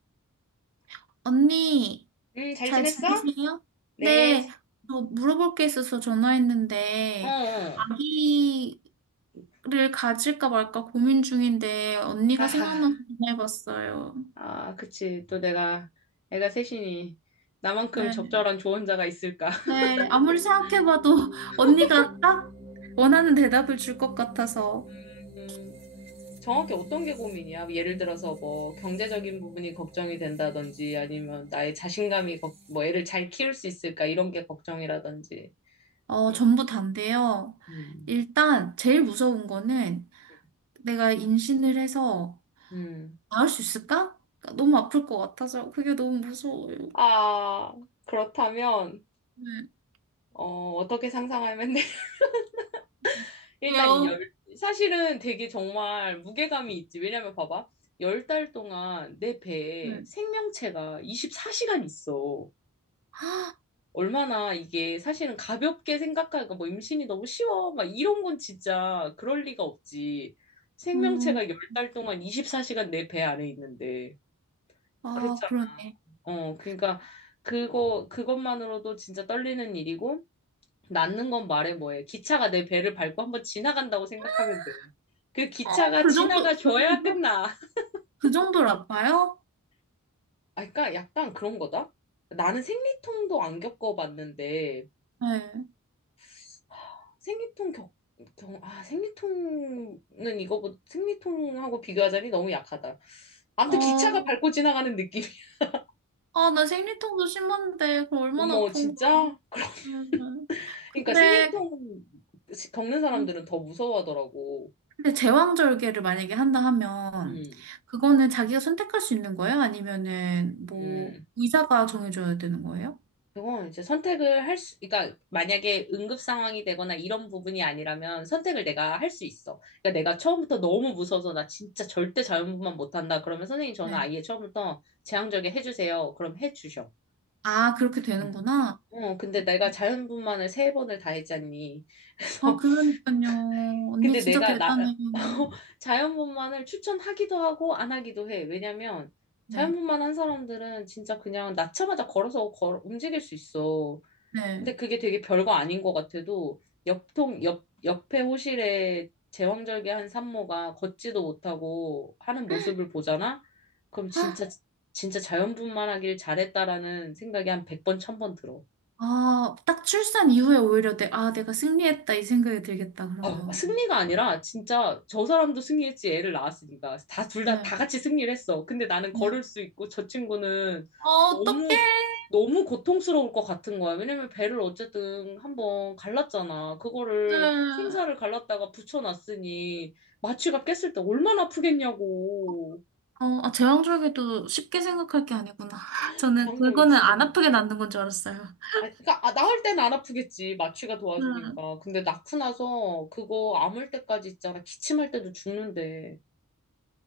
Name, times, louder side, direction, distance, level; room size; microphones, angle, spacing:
voice 1, 1.3-2.0 2.7-2.9 3.2-3.6 4.0-4.5 4.9-7.3 7.8-8.7 9.4-14.3 18.0-18.3 19.7-22.4 23.0-24.9 36.1-40.0 40.8-42.3 43.3-44.1 44.4-46.9 49.4-49.7 53.7-54.1 59.8-60.1 63.1-63.5 70.9-71.4 75.0-75.9 84.2-84.8 85.7-86.5 86.8-87.2 88.2-89.3 95.2-95.7 103.7-104.2 106.3-109.0 109.2-109.3 109.8-110.4 111.1-111.5 113.1-113.3 115.0-123.0 133.8-134.0 137.4-138.8 142.4-145.4 149.5-149.7 154.3-154.7 162.5-162.7 164.2-164.4 169.0-173.6 177.5-177.7 179.1-179.3 181.0-182.2 187.3-188.0 193.2-198.9 201.2-201.6, right 6 dB, 65° right, 0.4 m, -24 dB
voice 2, 2.4-3.3 4.0-4.4 7.2-7.8 12.4-12.8 14.4-15.9 16.3-17.1 17.6-20.0 20.6-20.7 21.6-22.1 25.2-25.8 26.4-35.5 37.7-38.1 42.7-43.1 46.9-49.0 50.3-57.7 58.0-62.5 63.9-70.3 70.8-74.1 75.1-75.8 76.3-80.2 80.9-84.8 85.3-88.0 90.6-91.9 92.3-94.9 96.4-96.5 96.7-97.9 98.4-103.2 103.6-105.8 108.4-112.1 112.5-114.7 117.3-117.6 120.8-121.2 123.4-134.8 135.1-136.9 138.2-138.3 138.9-143.0 143.2-143.6 144.0-144.9 145.1-149.1 149.5-154.0 154.6-156.6 156.9-159.1 159.3-163.4 163.9-164.5 164.9-168.6 173.2-180.8 181.3-181.8 182.3-187.5 187.8-189.9 190.2-192.8 196.0-196.8 197.2-197.3 198.8-206.2, left 3 dB, 25° left, 0.8 m, -29 dB
sound 1, 19.7-33.2, equal, 30° right, 0.7 m, -45 dB
2.3 x 2.2 x 3.6 m
head